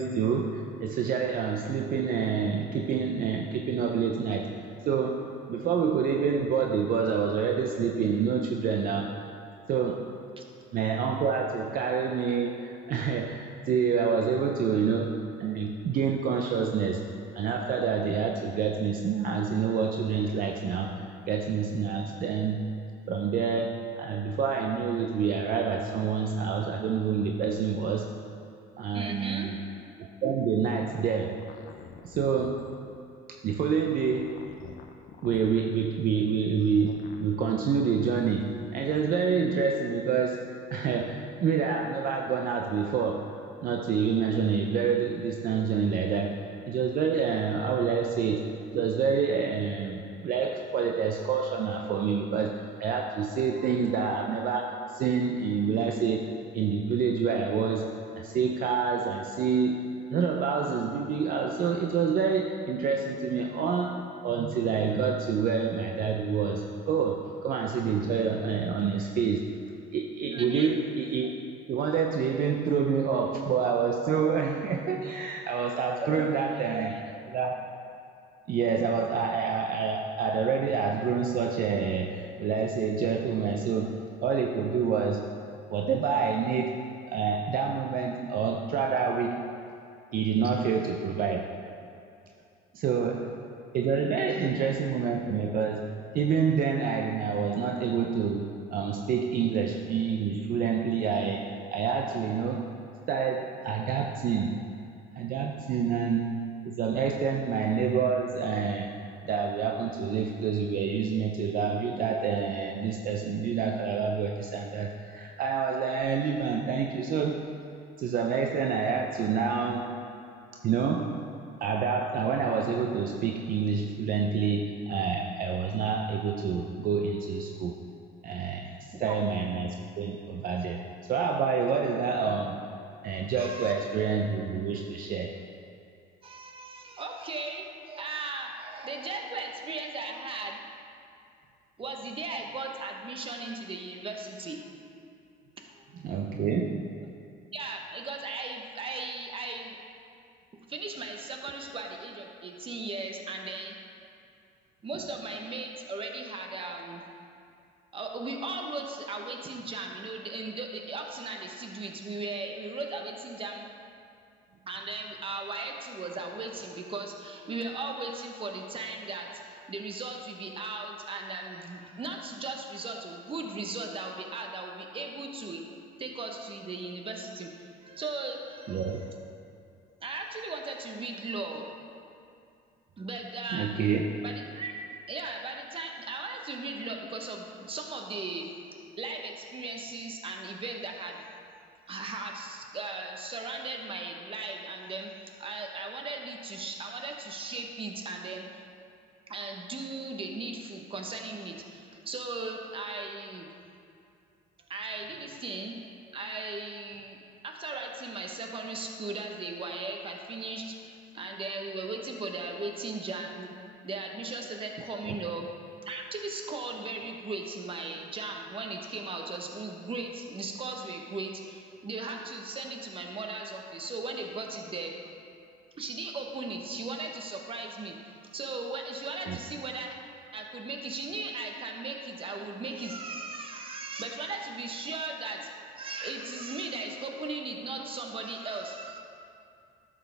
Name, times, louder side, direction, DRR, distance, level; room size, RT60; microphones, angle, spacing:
voice 1, 0.0-9.1 9.7-10.1 10.7-17.1 17.3-21.0 21.3-22.7 23.1-28.1 28.8-29.6 30.0-31.5 32.0-32.7 33.4-34.4 35.2-43.3 43.6-56.3 56.5-59.8 60.1-69.5 69.9-71.3 71.7-76.9 77.3-77.6 78.5-85.3 85.7-86.8 87.1-89.5 90.1-91.4 92.7-93.3 93.7-102.7 103.1-104.6 105.2-106.3 106.6-108.9 109.2-117.4 118.0-120.0 120.6-121.2 121.6-127.7 128.2-130.8 131.1-132.6 133.0-135.3 146.0-146.8 178.7-179.0 183.5-184.0 215.1-215.2 229.3-229.4, right 6 dB, 55° right, 2 dB, 0.6 m, -28 dB
voice 2, 28.9-29.5 70.2-70.7 76.0-76.3 76.7-77.0 90.5-90.7 105.7-105.8 128.6-129.2 131.6-131.8 133.4-133.7 136.2-140.6 141.8-144.7 145.6-145.8 147.5-149.8 150.7-153.8 154.8-157.0 157.9-163.7 164.7-175.6 176.0-179.0 180.0-181.7 183.0-183.9 184.2-184.8 185.1-188.5 189.0-191.2 191.9-198.6 199.3-203.5 204.7-205.7 206.1-213.5 213.8-215.5 215.8-225.1 225.8-230.0 230.3-239.0, right 3 dB, 30° right, 3 dB, 1.1 m, -37 dB
sound 1, 31.4-33.0 33.9-35.7 36.6-37.3 38.1-39.0, left 7 dB, 55° left, 0.7 m, -49 dB
12.0 x 7.5 x 3.5 m, 2.5 s
cardioid pair, 110°, 17 cm